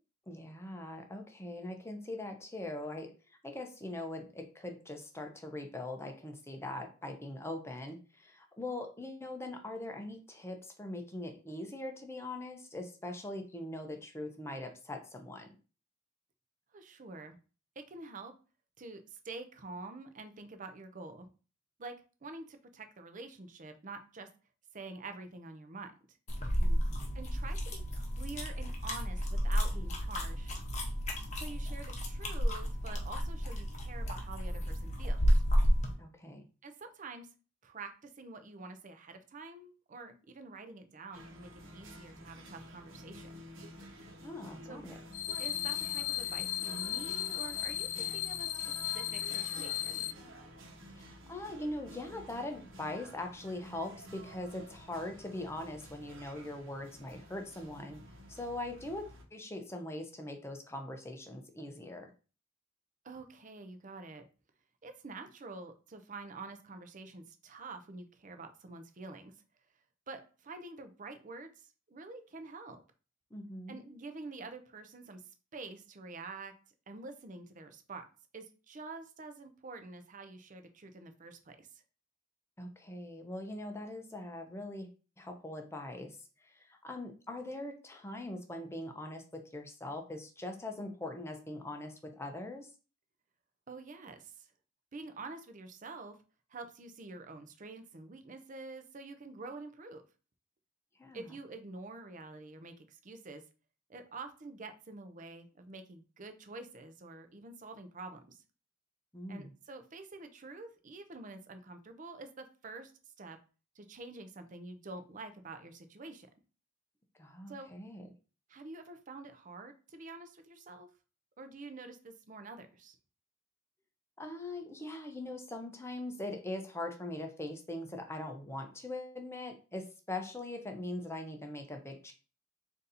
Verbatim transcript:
Yeah, okay, and I can see that too. I I guess, you know, it it could just start to rebuild. I can see that by being open. Well, you know, then are there any tips for making it easier to be honest, especially if you know the truth might upset someone? Oh, sure. It can help to stay calm and think about your goal, like wanting to protect the relationship, not just saying everything on your mind. And try to be clear and honest without being harsh. So you share the truth, but also show you care about how the other person feels. Okay. And sometimes practicing what you want to say ahead of time or even writing it down can make it easier to have a tough conversation. Oh, So, okay. is that the type of advice you need, or are you thinking of a specific situation? Uh, you know, yeah, that advice actually helps because it's hard to be honest when you know your words might hurt someone. So I do appreciate some ways to make those conversations easier. Okay, you got it. It's natural to find honest conversations tough when you care about someone's feelings, but finding the right words really can help. And Hmm. giving the other person some space to react and listening to their response is just as important as how you share the truth in the first place. Okay, well, you know, that is uh, really helpful advice. Um, are there times when being honest with yourself is just as important as being honest with others? Oh, yes. Being honest with yourself helps you see your own strengths and weaknesses so you can grow and improve. If Yeah. you ignore reality or make excuses, it often gets in the way of making good choices or even solving problems. And Mm. so, facing the truth, even when it's uncomfortable, is the first step to changing something you don't like about your situation. So, Okay. have you ever found it hard to be honest with yourself? Or do you notice this more in others? Uh, yeah, you know, sometimes it is hard for me to face things that I don't want to admit, especially if it means that I need to make a big change.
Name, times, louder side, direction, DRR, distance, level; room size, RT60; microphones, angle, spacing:
voice 1, 0.3-3.1 3.4-15.5 26.6-27.2 36.0-36.4 44.2-44.9 50.9-58.0 58.3-59.1 59.3-62.1 73.3-73.9 82.6-84.9 85.2-86.2 86.5-92.7 101.0-101.2 109.1-109.5 117.2-118.1 124.2-132.1, left 1 dB, 15° left, 4 dB, 0.6 m, -41 dB
voice 2, 16.7-17.4 17.9-18.3 18.8-21.3 21.8-21.9 22.2-24.3 24.7-25.9 27.1-30.6 31.3-35.3 36.6-37.3 37.6-43.3 44.6-44.8 45.4-48.5 48.9-50.1 63.0-64.2 64.8-69.3 70.1-72.8 73.7-75.2 75.5-76.5 76.9-78.0 78.3-81.8 93.7-94.5 94.9-96.1 96.5-100.0 101.1-103.4 103.9-108.4 109.3-112.9 113.2-113.4 113.8-116.3 117.5-117.7 118.5-120.9 121.4-123.0, right 3 dB, 40° right, 8 dB, 0.5 m, -47 dB
sound 1, 26.3-35.9, equal, 35° left, 0.9 m, -31 dB
sound 2, 41.1-59.2, equal, 70° right, 1.0 m, -51 dB
sound 3, 45.1-50.1, left 13 dB, 80° left, 0.4 m, -36 dB
3.9 x 2.7 x 4.0 m, 0.35 s
head